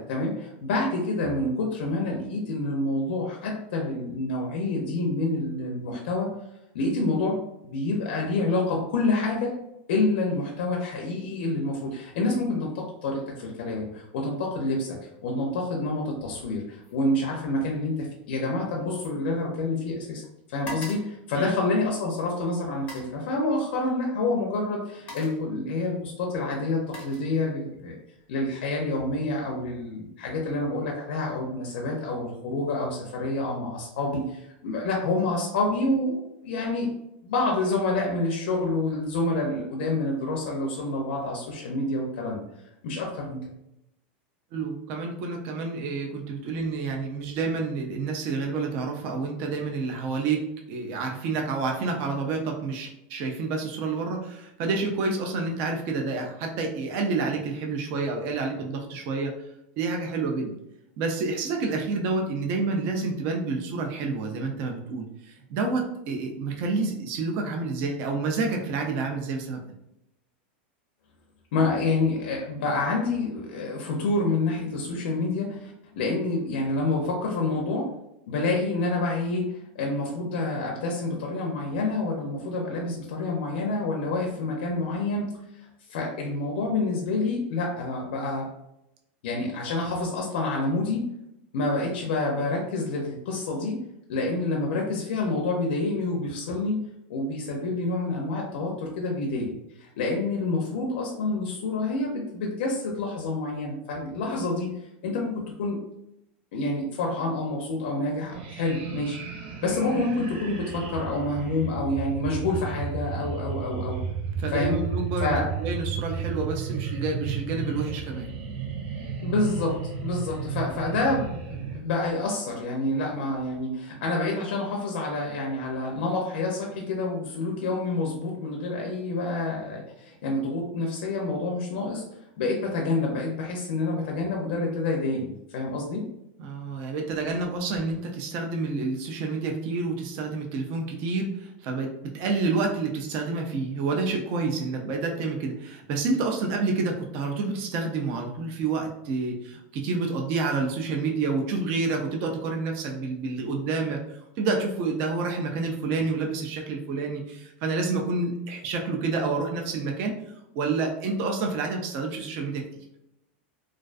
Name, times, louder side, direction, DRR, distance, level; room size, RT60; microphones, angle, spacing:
voice 1, 0.0-6.3 6.7-9.5 9.9-20.2 20.5-28.0 28.3-36.9 37.2-42.4 42.8-43.4 71.5-77.9 78.3-85.3 85.6-88.5 89.2-91.1 91.5-93.8 94.1-96.8 97.1-99.5 99.8-104.7 105.0-105.8 106.5-109.2 109.6-114.0 114.5-114.8 115.2-115.5 119.2-132.0 132.4-136.0, left 2 dB, 70° left, 0 dB, 0.5 m, -28 dB
sound 1, 16.1-16.5 16.8-19.9 20.2-22.1 22.7-23.2 24.2-24.4 24.8-25.5 26.4-27.8 28.1-28.5, left 1 dB, 20° left, 0.5 m, -45 dB
voice 2, 44.5-59.4 59.8-60.5 61.0-69.6 114.4-118.3 136.4-160.2 160.5-162.6, right 3 dB, 35° right, 2 dB, 0.3 m, -29 dB
sound 2, 108.3-121.8, right 6 dB, 85° right, 0.6 m, -33 dB
2.3 x 2.2 x 2.4 m, 0.84 s
supercardioid pair, 175°, 6 cm